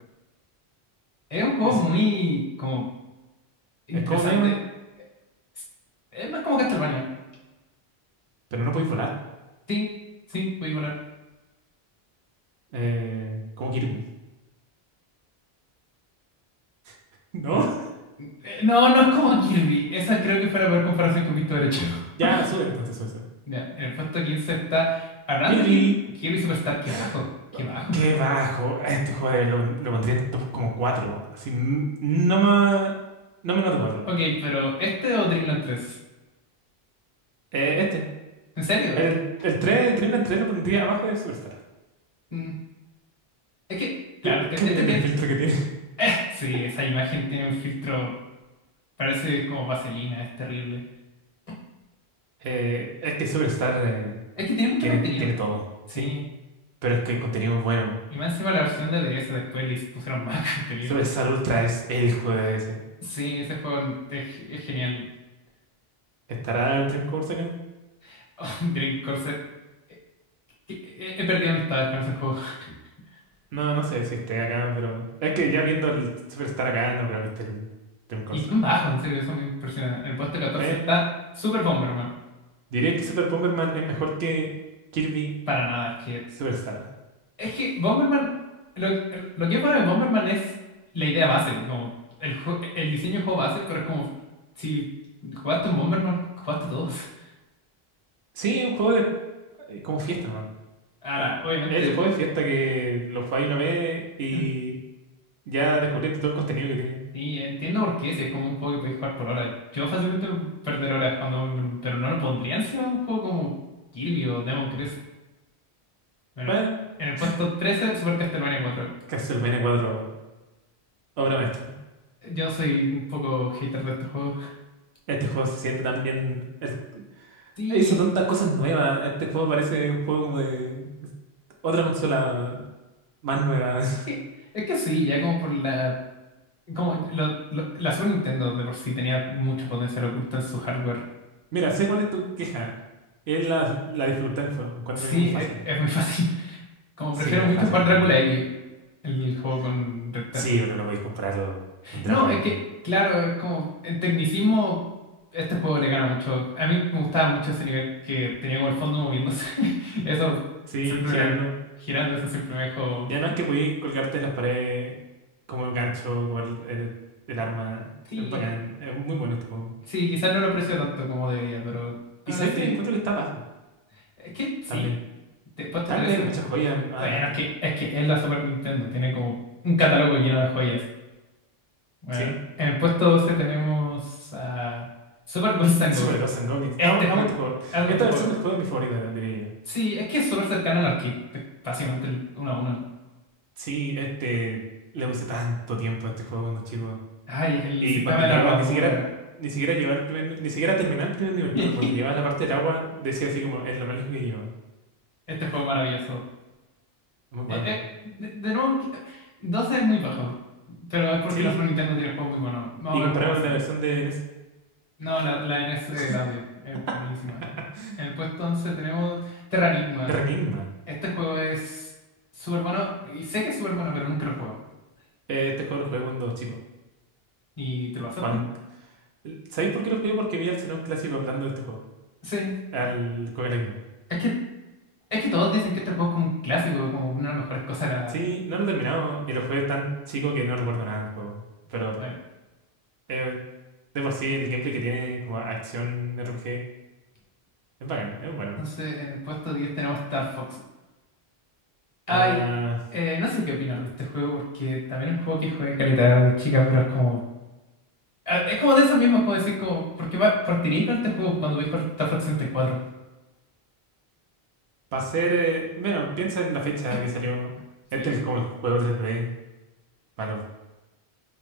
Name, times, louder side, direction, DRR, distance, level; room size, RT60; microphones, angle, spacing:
voice 1, 1.3-2.8 3.9-4.5 6.1-7.1 9.7-9.9 10.3-11.0 17.5-17.7 18.2-22.4 23.5-25.8 26.2-27.2 27.5-28.1 34.1-36.0 38.6-39.0 42.3-42.5 43.7-43.9 44.2-45.0 46.0-48.1 49.0-50.8 54.4-55.3 55.9-56.2 58.1-60.9 63.0-65.0 68.0-69.4 70.7-72.7 78.3-81.1 81.4-82.1 85.5-86.2 87.4-88.3 88.8-90.5 90.9-91.9 92.2-94.1 94.6-94.9 95.2-97.1 101.0-101.9 104.3-104.5 107.1-113.5 113.9-114.9 116.4-116.5 117.0-118.9 122.2-124.5 127.6-128.0 134.1-134.2 134.5-135.9 136.7-141.0 145.0-146.6 147.0-148.5 149.0-150.5 151.8-152.5 152.8-154.8 155.3-160.4 160.9-161.4 161.9-163.1 168.1-168.4 169.9-171.9 172.3-172.8 174.2-174.9 175.6-176.3 177.0-179.3 179.6-180.8 182.1-182.3 182.6-184.9 185.3-186.1 186.8-187.3 187.7-188.2 189.7-192.8 197.3-199.1 201.5-201.9 205.3-206.2 207.5-207.8 208.2-210.3 210.9-213.5 215.0-217.3 218.0-220.1 220.9-221.9 222.4-224.5 227.6-228.2 232.2-232.6 234.1-234.4 235.1-238.2 242.0-242.1 248.6-250.4 252.1-252.4 252.9-257.2 258.3-262.8 268.0-268.3, left 1 dB, 35° left, -3 dB, 0.9 m, -25 dB
voice 2, 3.9-4.6 8.5-9.1 12.7-14.0 16.9-17.0 17.3-17.8 19.1-19.2 22.2-23.2 25.5-26.0 26.9-27.2 27.9-32.9 33.4-34.1 37.5-38.0 39.0-41.4 44.2-45.7 52.4-54.2 54.8-55.6 55.9-56.1 56.8-58.0 60.9-62.8 66.4-67.5 73.5-77.7 78.1-78.4 80.6-80.9 82.7-84.5 84.9-85.3 86.3-86.9 98.4-99.0 99.7-100.4 101.7-104.8 105.5-107.0 116.5-116.8 117.2-117.4 119.1-120.1 121.2-121.7 125.1-127.0 127.3-127.4 127.7-130.9 131.6-132.6 133.2-134.1 141.5-142.7 143.3-145.6 147.2-147.8 150.3-151.6 151.9-152.4 160.7-161.5 163.1-165.0 165.5-166.9 167.3-167.9 168.2-169.7 172.3-173.3 174.7-175.0 175.9-177.4 182.1-182.4 185.9-189.5 193.6-194.6 194.9-197.0 197.8-198.9 199.4-204.5 207.3-207.8 211.3-211.6 212.9-214.2 216.0-216.1 217.7-218.1 220.1-220.6 225.3-226.6 228.2-228.5 229.2-231.8 232.7-233.8 238.1-241.4 241.7-241.9 243.1-243.4 243.9-246.6 247.8-248.6 252.1-252.8 264.9-267.5 267.9-269.3 270.2-270.4, right 2 dB, 85° right, 0 dB, 0.9 m, -26 dB
4.9 x 2.0 x 3.0 m, 1.1 s
omnidirectional pair, 1.0 m